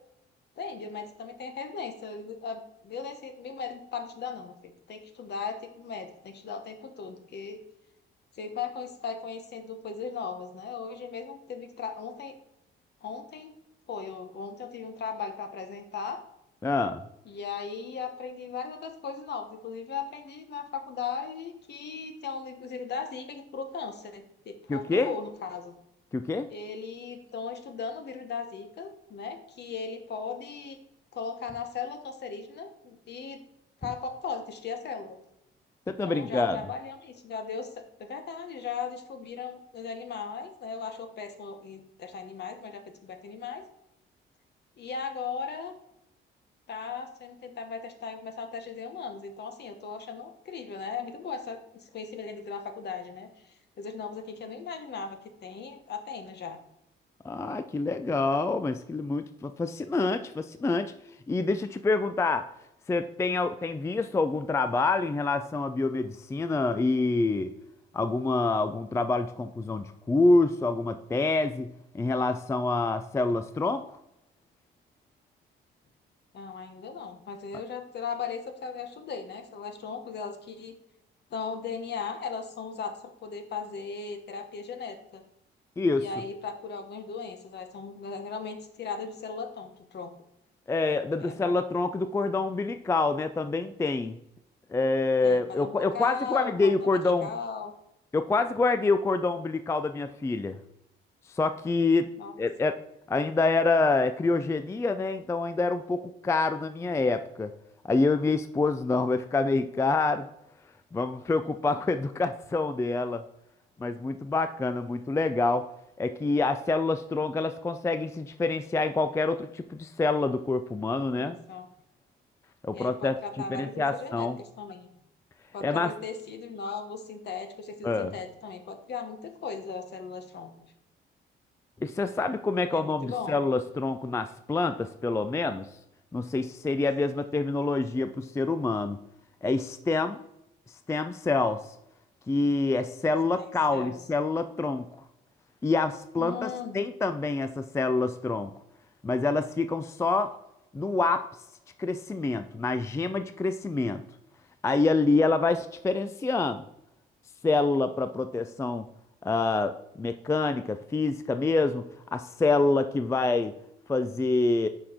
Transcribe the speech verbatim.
Tem, mas também tem residência. A violência, o médico não para de estudar, não, meu filho. Tem que estudar, tem que ir médico, tem que estudar o tempo todo, porque você vai, vai conhecendo coisas novas, né? Hoje mesmo, teve que tra... ontem, ontem foi, ontem eu tive um trabalho para apresentar, ah. e aí aprendi várias outras coisas novas. Inclusive, eu aprendi na faculdade que tem um inclusive da Zika que cura o câncer, né? Que o quê? No caso. Que o quê? Eles estão estudando o vírus da Zika, né? Que ele pode colocar na célula cancerígena e ficar apoptose, destruir a célula. Você tá brincando? Já trabalhamos nisso, já deu... É verdade, já descobriram os animais, né? Eu acho péssimo em testar animais, mas já foi descoberto em animais. E agora tá sendo tentar, vai testar e começar o teste de humanos. Então, assim, eu tô achando incrível, né? É muito bom essa, esse conhecimento que a gente tem na faculdade, né? Coisas novas aqui que eu não imaginava que tem, a Atena já. Ah, que legal, mas que muito fascinante, fascinante. E deixa eu te perguntar, você tem, tem visto algum trabalho em relação à biomedicina e alguma, algum trabalho de conclusão de curso, alguma tese em relação a células-tronco? Não, ainda não, mas eu já trabalhei sobre células, já estudei, né? Células-troncos, elas que... Então, o D N A, elas são usadas para poder fazer terapia genética. Isso. E aí, para curar algumas doenças, elas são geralmente tiradas de célula-tronco. É, da, da é. célula-tronco e do cordão umbilical, né? Também tem. É, é, eu, umbilical, eu quase guardei o cordão... Umbilical. Eu quase guardei o cordão umbilical da minha filha. Só que é, é, ainda era é, criogenia, né? Então, ainda era um pouco caro na minha época. Aí eu e minha esposa, não, vai ficar meio caro. Vamos preocupar com a educação dela, mas muito bacana, muito legal. É que as células-tronco, elas conseguem se diferenciar em qualquer outro tipo de célula do corpo humano, né? É o processo de diferenciação. Pode é nas... tecidos novos, sintéticos, tecidos é. sintéticos também. Pode criar muita coisa as células-tronco. E você sabe como é que é o nome de células-tronco nas plantas, pelo menos? Não sei se seria a mesma terminologia para o ser humano. É stem Stem cells, que é célula caule, célula tronco. E as plantas hum. têm também essas células tronco, mas elas ficam só no ápice de crescimento, na gema de crescimento. Aí ali ela vai se diferenciando. Célula para proteção uh, mecânica, física mesmo, a célula que vai fazer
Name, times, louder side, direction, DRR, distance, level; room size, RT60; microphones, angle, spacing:
voice 1, 0.6-7.6 8.3-12.4 13.0-13.6 13.9-16.2 17.3-25.7 26.5-30.8 31.1-33.4 33.8-35.2 36.0-43.6 44.8-45.7 46.7-53.3 53.8-56.6 76.3-80.8 81.3-85.2 86.0-90.1 91.2-91.6 95.2-97.7 102.2-102.3 121.2-121.7 122.7-124.9 125.5-130.5 132.7-133.3 143.4-143.9 146.2-146.8, left 5 dB, 60° left, 7 dB, 1.1 m, -37 dB
voice 2, 16.6-17.0 24.7-25.1 26.1-26.5 35.9-36.6 57.2-60.9 61.3-62.5 62.9-67.5 67.9-73.8 85.8-86.1 90.7-94.2 94.7-97.3 98.1-100.6 101.3-102.1 102.4-102.8 103.1-107.5 107.8-110.3 110.9-113.2 113.8-115.7 116.0-121.4 122.6-123.2 123.5-124.4 125.6-125.9 127.8-128.2 131.8-135.7 136.1-139.0 139.4-140.2 140.9-141.6 142.3-145.0 145.6-148.5 149.0-150.3 150.7-151.3 151.8-154.0 154.6-156.6 157.4-158.9 159.2-161.8 162.1-163.5 163.9-164.7, left 3 dB, 15° left, 10 dB, 0.3 m, -27 dB
6.2 x 4.5 x 4.9 m, 0.81 s
cardioid pair, 90°, 20 cm